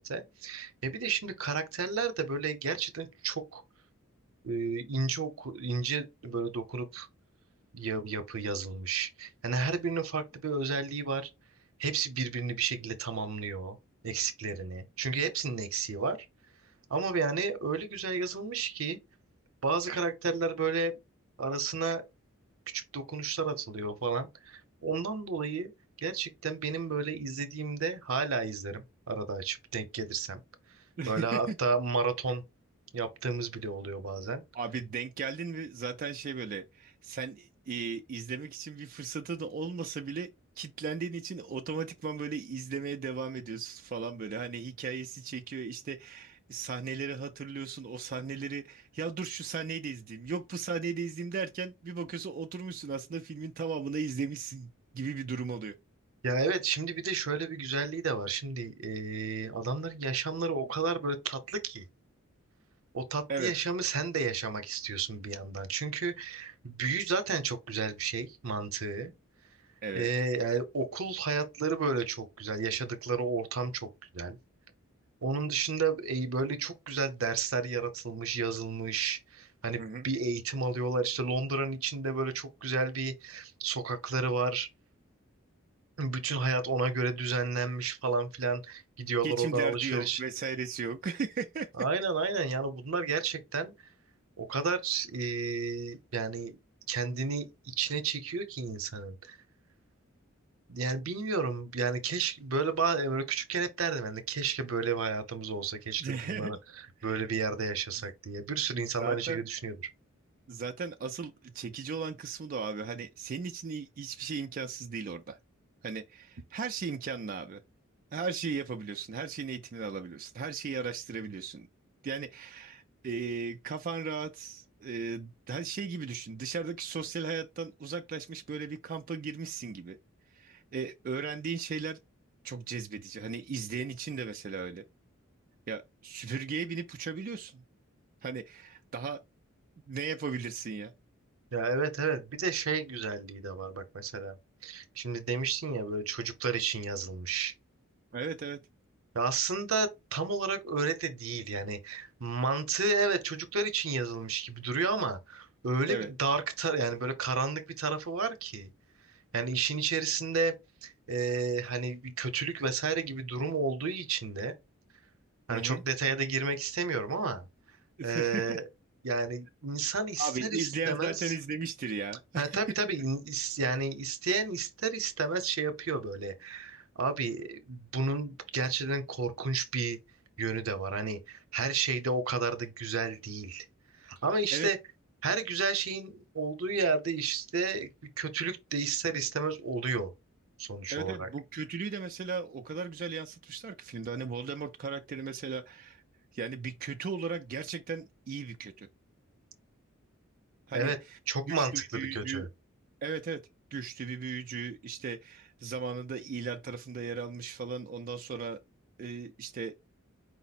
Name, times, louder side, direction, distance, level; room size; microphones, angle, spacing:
voice 1, 0.0-3.6 4.4-7.1 7.7-11.3 11.8-13.8 14.0-16.2 16.9-19.0 19.6-21.0 21.4-22.1 22.7-25.7 26.0-30.4 31.1-32.4 32.9-34.4 56.2-61.8 62.9-69.1 69.9-73.9 74.1-74.4 75.2-84.7 86.0-90.2 91.8-93.7 94.4-96.6 96.9-99.4 100.7-109.8 141.5-144.4 144.6-147.5 149.1-158.7 159.3-160.5 160.8-164.6 165.5-167.5 168.0-168.6 169.0-171.3 172.4-180.0 180.4-183.6 184.0-184.8 185.2-187.9 188.2-190.1 190.6-191.3 200.7-201.0 201.3-202.5, right 4 dB, 75° right, 0.7 m, -32 dB
voice 2, 31.0-31.6 34.5-40.3 40.6-55.8 63.3-63.5 69.8-70.1 79.8-80.1 89.2-91.7 106.0-106.6 107.0-107.2 109.0-109.4 110.5-115.4 115.8-117.6 118.1-121.7 122.0-130.0 130.3-132.0 132.4-134.8 135.7-137.6 138.2-139.2 139.9-140.9 148.1-148.6 155.9-156.1 165.5-165.8 168.0-168.6 170.2-172.6 184.2-184.3 184.5-184.7 190.9-196.0 196.3-198.9 200.7-201.2 201.5-202.5 203.0-203.4 203.7-208.6 209.0-209.7, right 5 dB, 40° right, 0.3 m, -36 dB
4.7 x 2.0 x 4.1 m
head